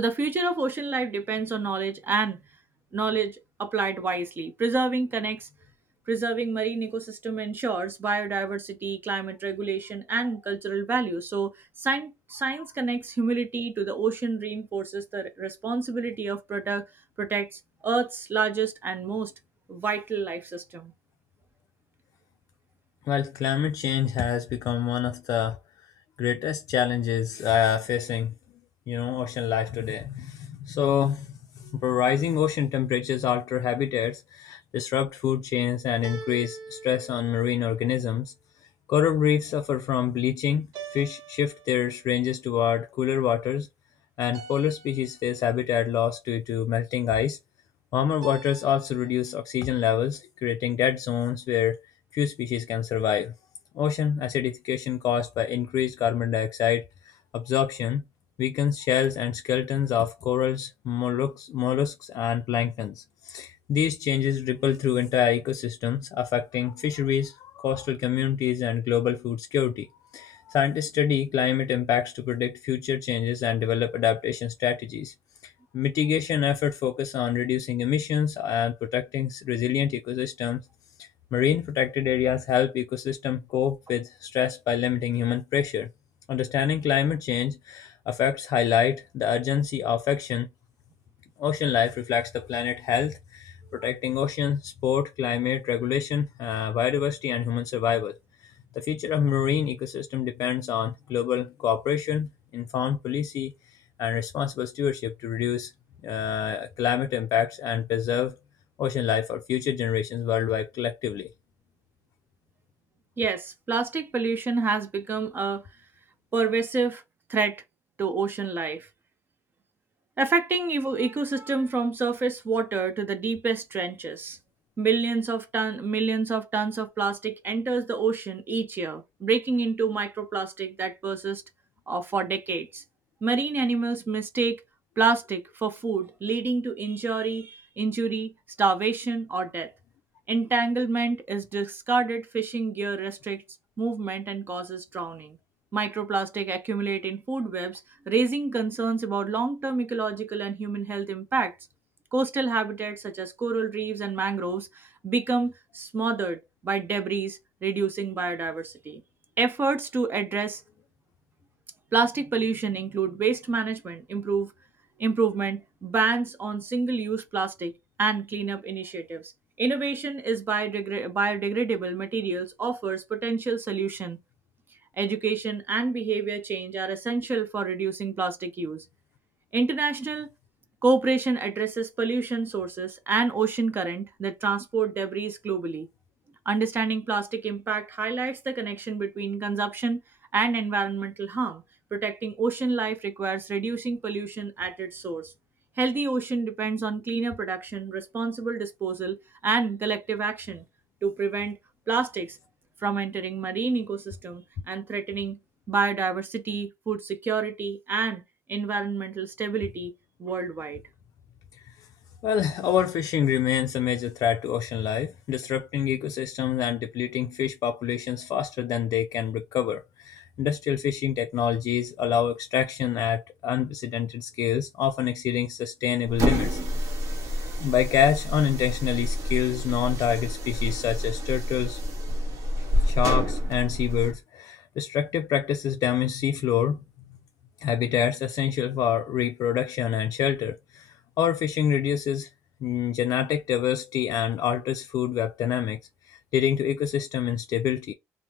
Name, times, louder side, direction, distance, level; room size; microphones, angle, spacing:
voice 1, 0.0-2.4 2.9-5.5 6.1-11.5 11.8-16.9 17.2-19.3 19.7-20.9 93.7-93.9 113.2-115.6 116.3-117.0 117.3-117.6 118.0-118.9 120.2-124.4 124.8-131.4 131.9-132.8 133.2-134.6 135.0-138.3 138.6-139.7 140.3-143.4 143.8-145.4 145.7-147.8 148.1-151.6 152.1-159.0 159.4-160.6 161.9-164.5 165.0-167.7 168.0-169.3 169.6-174.2 175.0-178.9 179.5-180.3 180.8-185.9 186.5-190.0 190.3-191.6 191.9-195.3 195.8-199.2 199.4-200.6 201.0-201.6 201.9-202.4 202.8-205.4 205.7-208.2 208.5-209.9 210.2-210.8, right 4 dB, 35° right, 0.6 m, -28 dB
voice 2, 23.1-25.6 26.2-28.3 28.9-31.3 31.6-38.3 38.9-43.7 44.2-47.4 47.9-51.8 52.1-53.3 53.7-58.0 58.4-69.9 70.1-75.1 75.4-80.6 81.0-85.9 86.3-90.5 91.4-105.7 106.0-108.4 108.8-111.3 212.2-226.6 227.6-231.8 232.8-236.8 237.6-242.3 242.6-245.8 246.0-247.9, left 9 dB, 65° left, 0.3 m, -26 dB
sound 1, 31.6-32.3 36.0-38.0 40.7-42.1 44.3-45.5 48.2-49.2, right 5 dB, 80° right, 0.9 m, -44 dB
water fountain, 226.1-234.2, equal, 55° right, 1.0 m, -27 dB
3.1 x 2.0 x 2.8 m
cardioid pair, 115°, 6 cm